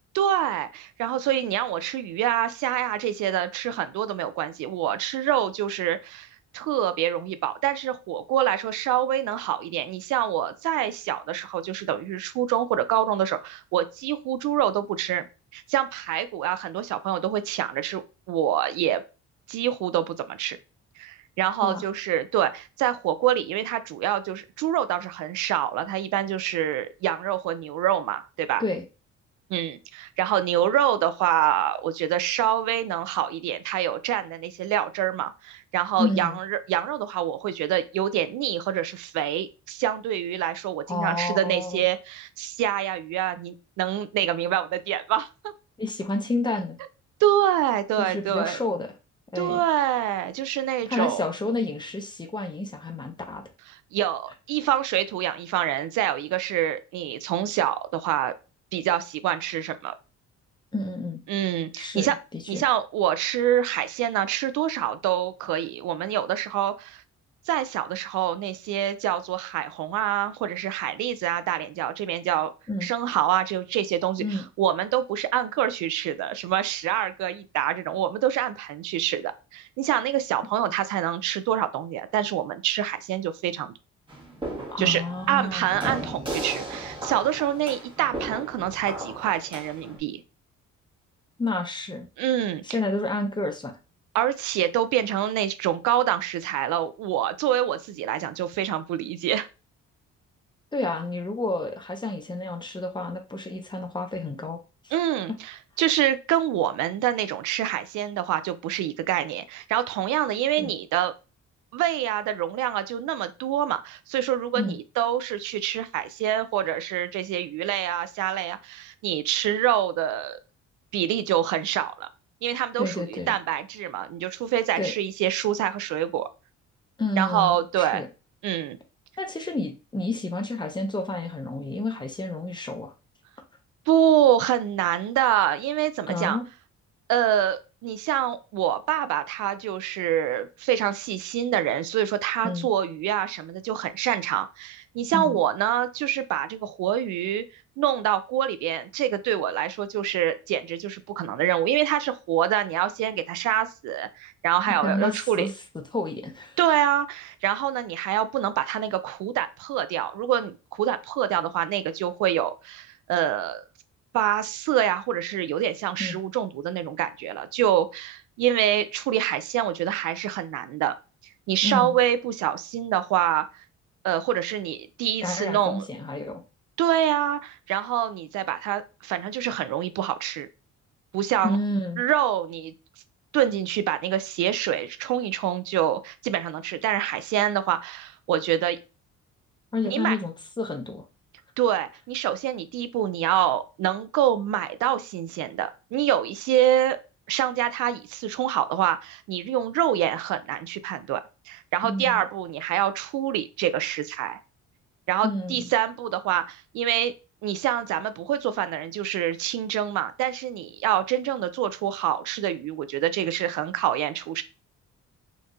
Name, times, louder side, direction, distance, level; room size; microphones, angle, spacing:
voice 1, 0.1-6.3 6.5-15.2 15.5-19.0 19.5-20.6 21.0-28.6 29.5-45.5 47.2-48.6 49.4-51.2 53.9-58.3 58.7-59.9 61.3-62.1 62.5-67.0 67.5-72.5 72.8-83.7 84.8-85.0 85.3-90.2 92.2-92.8 94.1-99.5 104.9-111.1 111.7-120.4 120.9-122.1 122.4-126.3 127.2-128.0 128.4-128.8 133.9-136.4 137.1-147.4 147.8-155.5 156.6-163.6 164.1-170.9 171.5-173.4 174.0-175.8 176.8-180.5 181.1-181.6 182.0-182.7 183.3-188.8 189.9-190.2 191.6-197.0 197.3-201.2 201.5-204.4 205.1-207.1 207.4-214.4, right 12 dB, 80° right, 0.4 m, -26 dB
voice 2, 36.0-36.4 40.9-41.8 45.8-46.8 48.0-48.9 49.3-49.6 50.9-53.4 60.7-61.2 61.8-62.6 72.7-72.9 74.2-74.4 84.7-85.7 91.4-92.1 92.6-93.7 100.7-104.6 104.8-105.0 110.6-110.7 114.6-114.8 122.8-123.3 124.8-124.9 127.0-128.1 129.2-132.9 136.1-136.4 142.4-142.7 145.1-145.4 154.8-155.5 155.9-156.6 166.0-166.2 171.6-172.0 175.2-176.4 181.4-182.0 189.7-191.0 201.8-202.2 205.2-205.7, left 2 dB, 15° left, 0.7 m, -30 dB
sound 1, 84.1-90.0, right 1 dB, 15° right, 1.3 m, -36 dB
3.9 x 2.6 x 2.4 m
cardioid pair, 90°, 30 cm